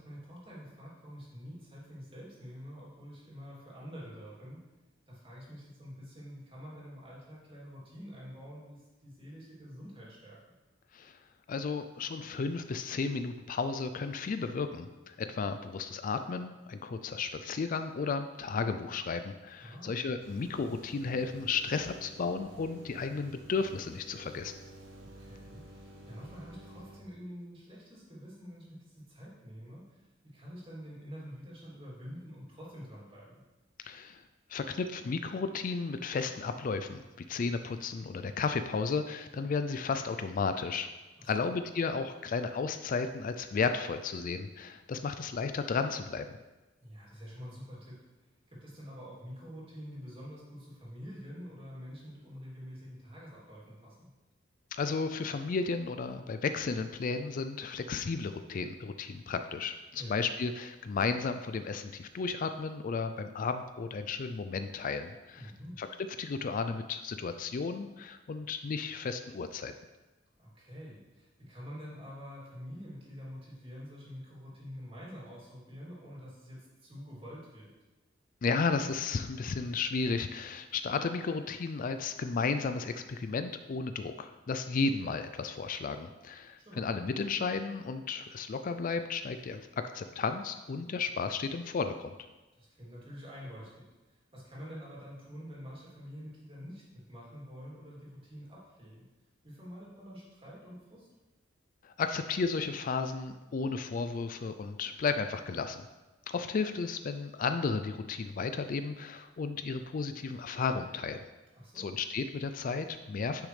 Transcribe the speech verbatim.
Meine Tochter gefragt, warum ich nie Zeit für mich selbst nehme, obwohl ich immer für andere da bin. Da frage ich mich jetzt so ein bisschen, wie kann man denn im Alltag kleine Routinen einbauen, die es- die seelische Gesundheit stärken? Also schon fünf bis zehn Minuten Pause können viel bewirken. Etwa bewusstes Atmen, ein kurzer Spaziergang oder Tagebuch schreiben. Aha. Solche Mikroroutinen helfen, Stress abzubauen und die eigenen Bedürfnisse nicht zu vergessen. Okay. Ja, manchmal habe ich trotzdem irgendwie ein schlechtes Gewissen, wenn ich mir diese Zeit nehme. Wie kann ich dann den inneren Widerstand überwinden und trotzdem dranbleiben? Verknüpft Mikroroutinen mit festen Abläufen, wie Zähneputzen oder der Kaffeepause, dann werden sie fast automatisch. Ach Erlaube so. dir auch kleine Auszeiten als wertvoll zu sehen. Das macht es leichter dran zu bleiben. Ja, das ist ja schon mal ein super Tipp. Gibt es denn aber auch Mikroroutinen, die besonders gut zu Familien oder Menschen mit unregelmäßigen Tagesabläufen passen? Also für Familien oder bei wechselnden Plänen sind flexible Routinen, Routinen praktisch. Zum Ja. Beispiel gemeinsam vor dem Essen tief durchatmen oder beim Abendbrot einen schönen Moment teilen. Mhm. Verknüpft die Rituale mit Situationen und nicht festen Uhrzeiten. Okay. Wie kann man denn aber Familienmitglieder motivieren, solche Mikroroutinen gemeinsam auszuprobieren, ohne dass es jetzt zu gewollt wirkt? Ja, das ist ein bisschen schwierig. Starte Mikroroutinen als gemeinsames Experiment ohne Druck. Lass jeden mal etwas vorschlagen. Wenn So. alle mitentscheiden und es locker bleibt, steigt die Akzeptanz und der Spaß steht im Vordergrund. Das klingt natürlich einleuchtend. Was kann man denn aber dann tun, wenn manche Familienmitglieder nicht mitmachen wollen oder die Routinen ablehnen? Wie vermeidet man dann Streit und Frust? Akzeptiere solche Phasen ohne Vorwürfe und bleib einfach gelassen. Oft hilft es, wenn andere die Routinen weiterleben und ihre positiven Erfahrungen teilen. Ach So so. entsteht mit der Zeit mehr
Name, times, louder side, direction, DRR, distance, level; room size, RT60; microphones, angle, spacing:
voice 1, 0.0-4.6 5.1-10.4 19.6-19.9 25.0-33.4 41.2-41.5 46.8-48.0 48.5-54.1 59.9-60.2 65.4-65.8 70.4-77.7 86.6-86.8 92.6-99.0 99.4-101.1 111.5-112.0, equal, 30° right, -6 dB, 2.8 m, -47 dB
voice 2, 11.5-24.6 33.8-34.2 34.5-40.9 41.2-46.3 54.7-65.5 65.8-65.9 66.2-69.7 78.4-89.6 89.9-92.1 101.8-105.9 106.3-111.2 111.8-113.5, left 4 dB, 45° left, 9 dB, 0.4 m, -33 dB
sound 1, 20.2-27.0, right 1 dB, 80° right, 1.1 m, -51 dB
10.0 x 6.4 x 3.3 m, 1.1 s
head